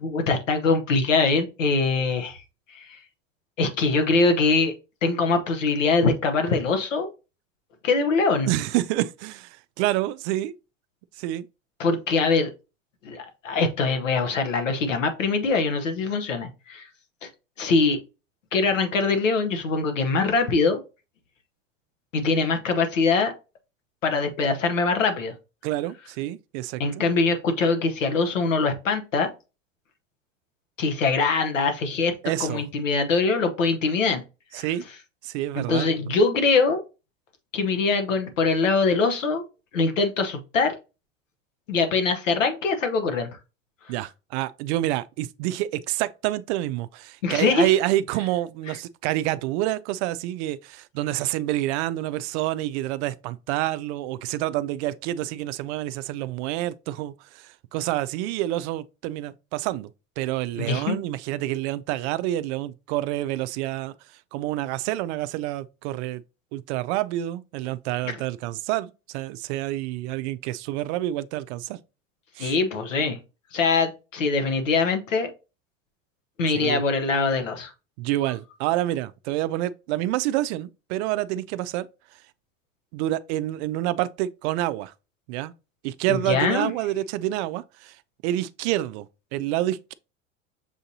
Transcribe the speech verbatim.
Puta, está complicado, ¿eh? Eh, es que yo creo que tengo más posibilidades de escapar del oso que de un león. Claro, sí, sí. Porque, a ver, esto es- voy a usar la lógica más primitiva, yo no sé si funciona. Si quiero arrancar del león, yo supongo que es más rápido y tiene más capacidad para despedazarme más rápido. Claro, sí, En exacto. cambio, yo he escuchado que si al oso uno lo espanta, si se agranda, hace gestos como Eso, intimidatorios, lo puede intimidar. sí, sí, es verdad, es Entonces, verdad. yo creo que me iría con- por el lado del oso, lo intento asustar y apenas se arranque, salgo corriendo. Ya. Ah, yo mira, y dije exactamente lo mismo. Que hay, hay, ¿Sí? hay como, no sé, caricaturas, cosas así, que donde se hacen ver grande una persona y que trata de espantarlo, o que se tratan de quedar quietos así que no se muevan y se hacen los muertos, cosas así, y el oso termina pasando. Pero el león, imagínate que el león te agarre y el león corre velocidad como una gacela, una gacela corre ultra rápido, el león te, va te va a alcanzar. O sea, si hay alguien que es súper rápido, igual te va a alcanzar. Sí, pues sí. O sea, sí, definitivamente me iría Sí. por el lado del oso. Yo igual. Ahora mira, te voy a poner la misma situación, pero ahora tenéis que pasar dura, en, en una parte con agua, ¿ya? Izquierda tiene ¿Ya? agua, derecha tiene agua. El izquierdo, el lado izquierdo.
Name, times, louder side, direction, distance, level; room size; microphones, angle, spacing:
voice 1, 0.0-2.4 2.7-3.0 3.6-4.7 5.0-7.1 7.8-8.5 11.8-12.5 13.0-16.9 17.2-17.3 17.6-18.0 18.5-20.8 22.1-23.3 24.0-25.3 26.8-29.3 30.8-32.1 32.4-34.2 34.5-34.7 35.6-36.8 37.5-39.4 39.7-40.7 41.7-43.3 47.2-47.7 48.7-48.8 60.6-61.0 68.1-68.2 72.4-73.2 73.5-75.3 76.4-77.7 86.1-86.7, left 4 dB, 90° left, 0.9 m, -23 dB
voice 2, 8.5-10.6 11.2-11.5 25.6-27.0 32.2-32.6 34.5-34.8 35.2-36.2 43.9-59.9 60.2-63.9 64.3-66.2 66.5-71.8 72.4-72.5 76.5-76.8 78.0-81.9 82.9-84.9 85.3-85.5 85.8-88.0 88.2-89.1 89.3-89.9, right 15 dB, 60° right, 0.5 m, -28 dB
6.8 x 2.7 x 2.7 m
hypercardioid pair, 80°, 37 cm